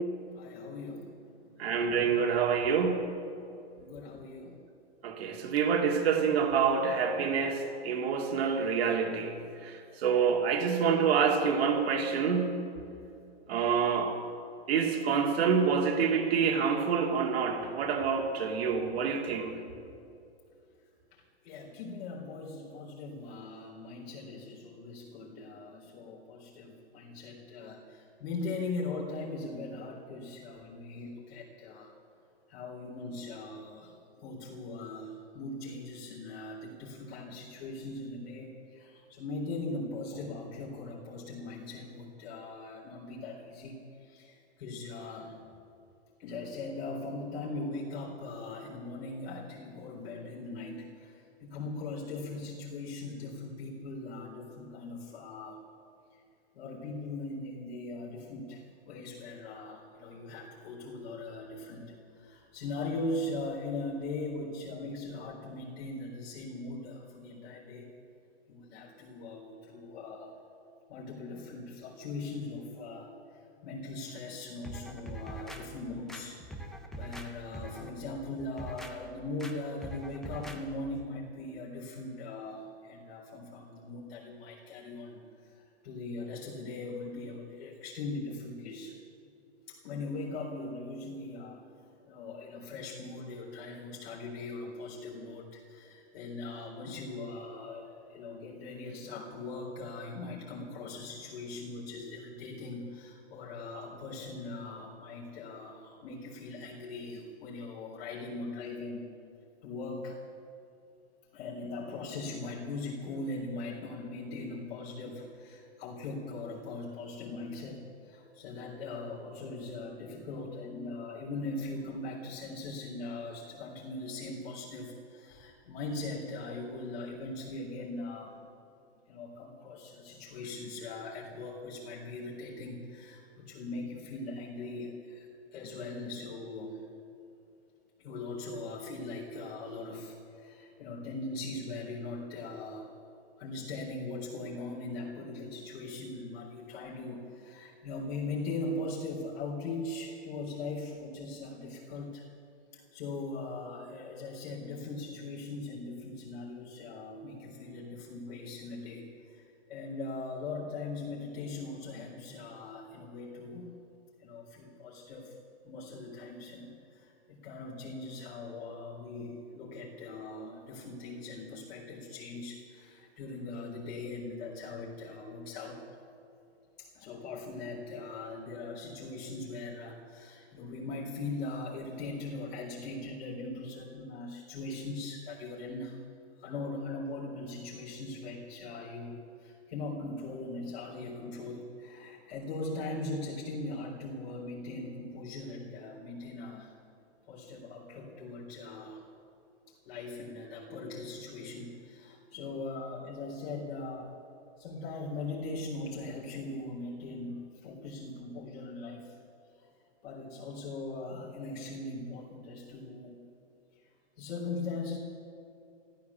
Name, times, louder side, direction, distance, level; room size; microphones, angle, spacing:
voice 1, 0.2-2.2 3.7-4.6 21.1-31.9 32.5-45.5 46.2-55.6 56.1-56.2 56.5-67.9 68.5-70.4 70.9-76.6 77.0-88.9 89.7-91.7 92.1-109.0 109.6-110.2 111.3-128.4 129.1-135.3 135.5-136.8 138.0-142.9 143.4-152.2 152.7-159.4 159.7-163.7 164.2-165.3 165.6-175.9 176.8-186.0 186.4-196.7 197.3-199.0 199.9-204.1 204.6-209.2 210.0-213.2 214.2-215.0, left 2 dB, 60° left, 4.0 m, -40 dB
voice 2, 1.6-3.1 5.0-9.4 9.6-12.6 13.5-14.1 14.7-19.5, right 6 dB, 60° right, 2.3 m, -27 dB
sound 1, 74.6-75.6 76.1-77.3 77.5-77.9 78.4-78.9 79.4-79.5 79.8-80.6 80.9-81.1, right 1 dB, ahead, 0.4 m, -42 dB
14.5 x 13.5 x 7.2 m
hypercardioid pair, 150°, 34 cm